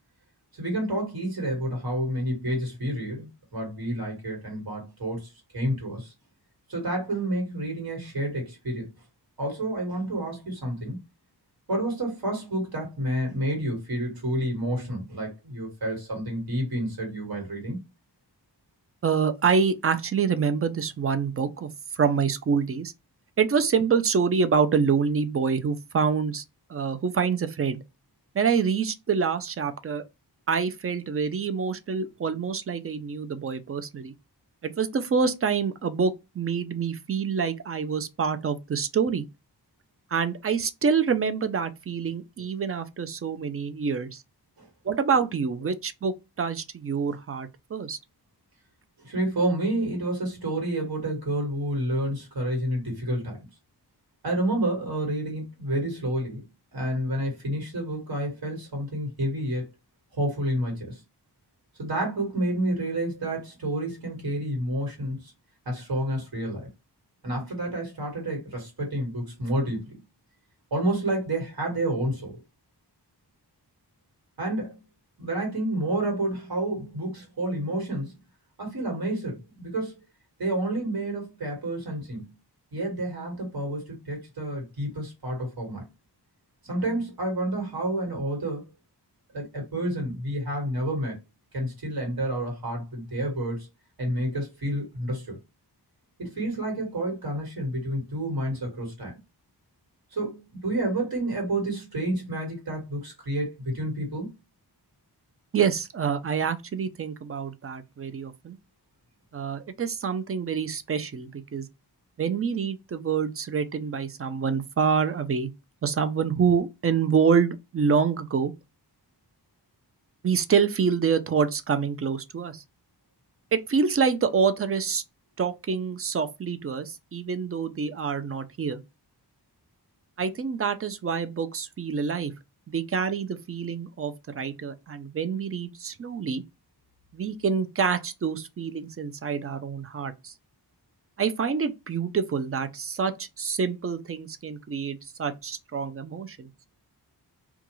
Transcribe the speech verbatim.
So we can talk each day about how many pages we read, what we like it, and what thoughts came to us. So that will make reading a shared experience. Also, I want to ask you something. What was the first book that ma- made you feel truly emotional, like you felt something deep inside you while reading? Uh, I actually remember this one book of, from my school days. It was simple story about a lonely boy who founds uh, who finds a friend. When I reached the last chapter, I felt very emotional, almost like I knew the boy personally. It was the first time a book made me feel like I was part of the story, and I still remember that feeling even after so many years. What about you? Which book touched your heart first? Actually, for me, it was a story about a girl who learns courage in difficult times. I remember uh, reading it very slowly, and when I finished the book, I felt something heavy yet hopeful in my chest. So that book made me realize that stories can carry emotions as strong as real life. And after that, I started like, respecting books more deeply, almost like they had their own soul. And when I think more about how books hold emotions, I feel amazed because they only made of papers and ink, yet they have the powers to touch the deepest part of our mind. Sometimes I wonder how an author, like a person we have never met, can still enter our heart with their words and make us feel understood. It feels like a quiet connection between two minds across time. So, do you ever think about this strange magic that books create between people? Yes, uh, I actually think about that very often. Uh, it is something very special because when we read the words written by someone far away or someone who involved long ago, we still feel their thoughts coming close to us. It feels like the author is talking softly to us even though they are not here. I think that is why books feel alive. They carry the feeling of the writer, and when we read slowly, we can catch those feelings inside our own hearts. I find it beautiful that such simple things can create such strong emotions.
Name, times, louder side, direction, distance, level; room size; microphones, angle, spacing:
voice 1, 0.5-6.1 6.7-8.9 9.4-11.0 11.7-17.8 44.6-44.7 49.0-53.4 54.2-56.4 56.7-59.7 60.1-61.0 61.8-65.3 65.6-66.7 67.2-70.0 70.7-72.4 74.4-74.8 75.2-78.1 78.6-80.0 80.4-82.3 82.7-85.9 86.6-88.7 89.3-91.2 91.5-93.7 94.0-95.4 96.2-99.2 100.1-104.3, right 1 dB, 60° right, 1.5 m, -29 dB
voice 2, 19.0-22.9 23.4-26.4 26.7-27.8 28.3-30.0 30.5-34.1 34.6-39.2 40.1-44.2 44.8-48.0 105.5-108.6 109.3-111.7 112.2-115.5 115.8-118.5 120.2-122.6 123.5-125.0 125.4-128.8 130.2-132.3 132.7-136.4 137.1-140.3 141.2-146.5, right 6 dB, 35° right, 0.4 m, -26 dB
2.4 x 2.3 x 2.9 m
cardioid pair, 60°, 41 cm